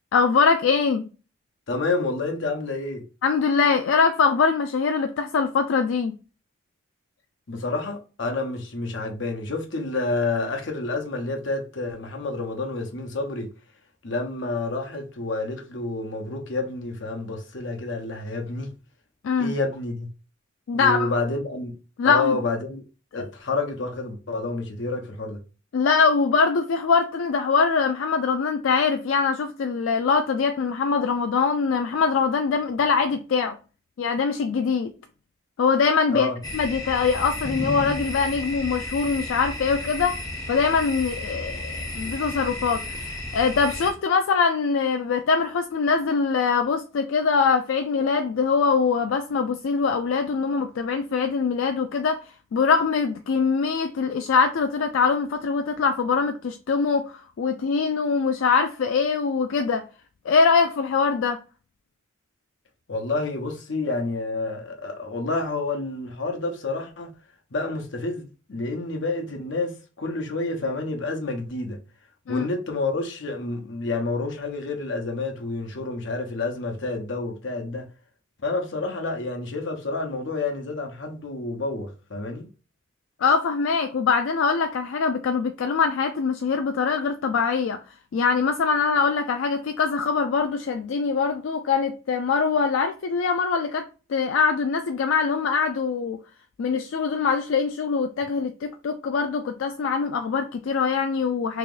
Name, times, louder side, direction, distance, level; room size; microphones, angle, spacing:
voice 1, 0.1-1.1 3.2-6.1 19.2-19.5 20.7-21.1 22.0-22.4 23.1-23.2 25.7-33.6 34.0-34.9 35.6-36.3 36.5-40.2 40.5-52.2 52.5-59.8 60.3-61.4 72.3-72.5 83.2-87.8 88.1-96.2 96.6-101.6, left 5 dB, 90° left, 0.4 m, -23 dB
voice 2, 1.7-3.0 7.5-13.5 14.0-18.7 19.4-20.1 20.7-21.7 22.0-22.8 23.1-25.4 36.1-36.4 62.9-67.1 67.5-71.8 72.3-77.9 78.4-82.5, left 3 dB, 75° left, 0.8 m, -29 dB
sound 1, 36.4-43.9, left 1 dB, 20° left, 0.6 m, -33 dB
2.9 x 2.9 x 3.7 m
head